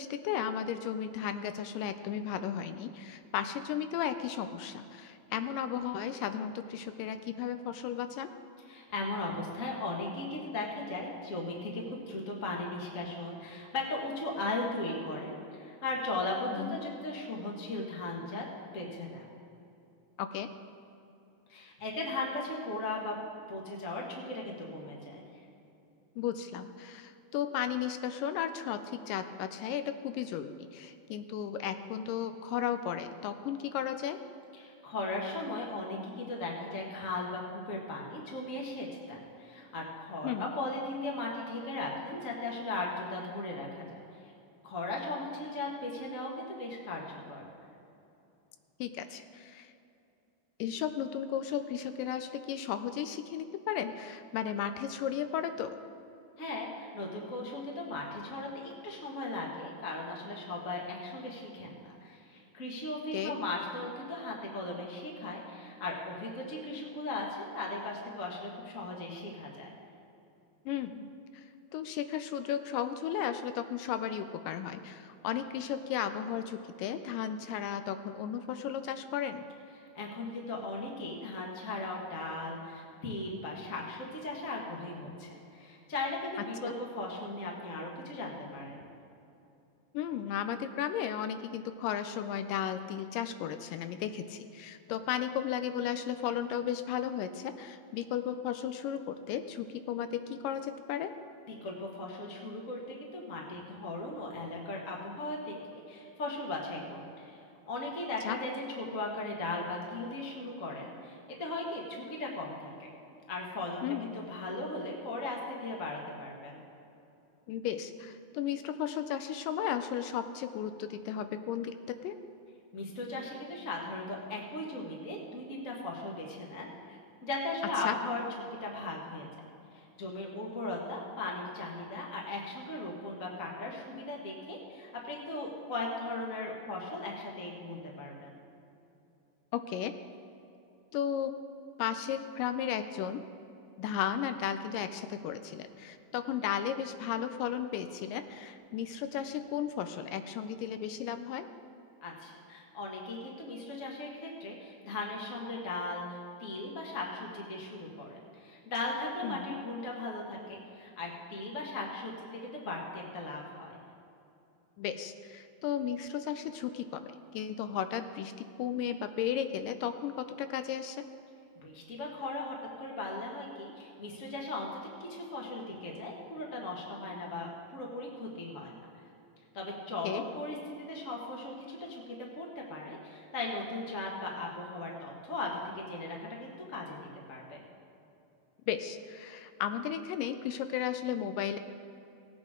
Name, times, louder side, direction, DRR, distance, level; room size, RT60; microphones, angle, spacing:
voice 1, 0.0-8.3 16.5-16.8 20.2-20.5 26.2-34.2 40.2-40.5 48.8-49.7 50.6-55.8 63.1-63.3 70.7-71.5 71.7-79.4 86.6-86.7 89.9-101.1 108.3-108.4 113.8-114.2 117.5-121.8 122.0-122.2 127.8-128.0 139.5-139.9 140.9-141.4 141.8-143.2 143.8-151.5 159.2-159.5 164.8-171.1 180.0-180.2 188.7-191.6, left 9 dB, 85° left, 9 dB, 2.2 m, -34 dB
voice 2, 8.7-18.4 18.7-19.3 21.5-23.1 23.5-25.2 34.6-44.3 44.6-47.5 56.4-69.7 79.8-88.8 101.6-107.4 107.6-112.9 113.3-116.6 122.7-128.2 128.6-129.3 129.7-138.3 152.0-163.8 171.5-179.0 179.5-187.0 187.3-187.6, left 2 dB, 45° left, -1 dB, 1.1 m, -38 dB
17.5 x 8.6 x 3.7 m, 2.8 s
omnidirectional pair, 3.9 m